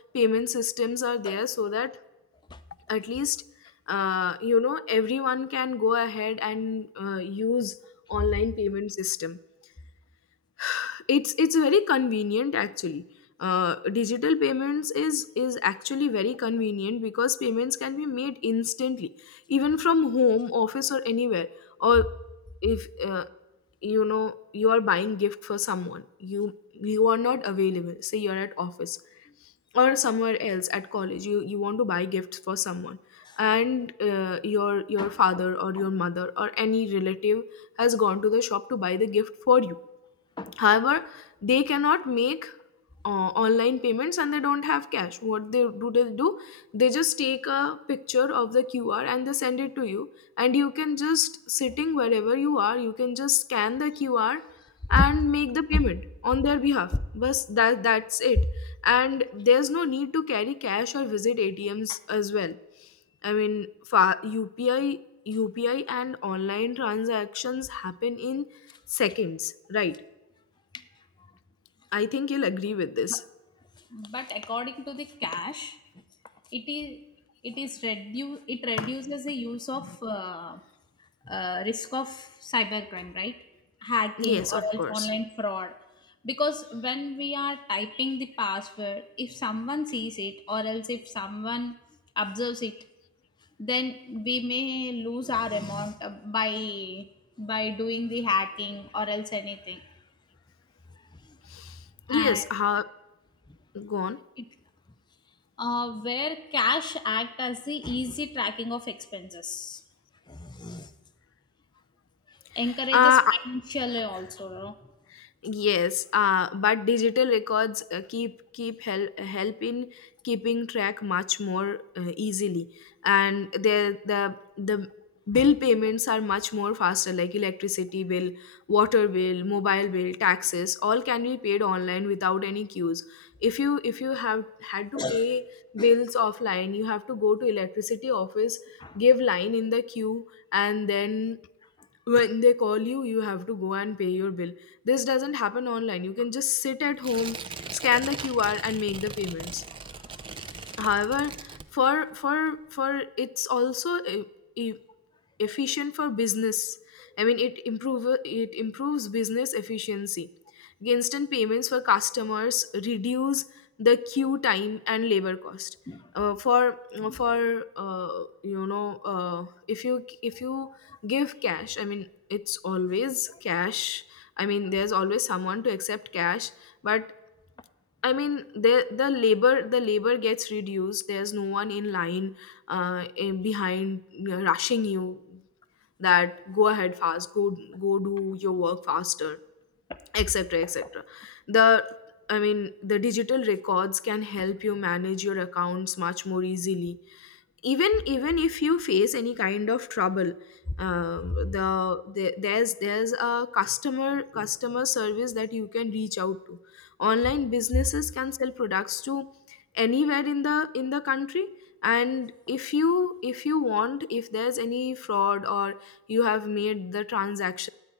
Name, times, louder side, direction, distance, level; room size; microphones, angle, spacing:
voice 1, 0.1-1.9 2.9-3.4 3.9-7.7 8.1-9.4 10.6-13.1 13.4-21.5 21.8-22.1 22.6-23.3 23.8-29.0 29.7-33.0 33.4-37.4 37.8-39.8 40.6-42.5 43.0-50.1 50.4-54.4 54.9-58.4 58.8-62.6 63.2-65.0 65.3-68.5 68.9-70.0 71.9-73.2 78.8-78.9 79.8-79.9 84.2-85.1 101.5-101.7 102.1-102.9 103.7-104.2 112.5-113.4 115.2-119.9 120.2-122.7 123.0-124.9 125.3-135.5 135.7-138.6 138.9-140.2 140.5-141.4 142.1-144.5 144.9-147.4 147.7-149.6 150.8-151.3 151.7-154.3 154.6-154.8 155.4-160.3 160.8-163.4 163.8-165.7 166.1-170.7 171.0-176.5 176.8-177.1 178.0-185.4 186.0-189.4 190.1-191.9 192.3-197.3 197.6-200.4 200.8-209.3 209.7-211.5 211.8-215.8 216.1-217.7, left 6 dB, 65° left, 0.4 m, -26 dB
voice 2, 73.9-75.8 76.5-77.0 77.4-80.6 81.2-83.4 83.8-85.7 86.2-91.7 92.2-92.7 93.6-97.1 97.4-99.9 101.2-101.4 102.1-102.4 104.4-104.5 105.6-109.8 110.3-110.9 112.6-114.7 125.3-125.5 134.9-135.2 135.8-135.9 138.8-138.9 149.8-150.9 165.9-166.1 170.9-171.0 174.6-174.7 201.3-201.4, left 3 dB, 20° left, 0.6 m, -31 dB
Tearing, 147.0-152.1 152.5-152.6, right 5 dB, 25° right, 0.5 m, -39 dB
14.0 x 9.3 x 9.1 m
head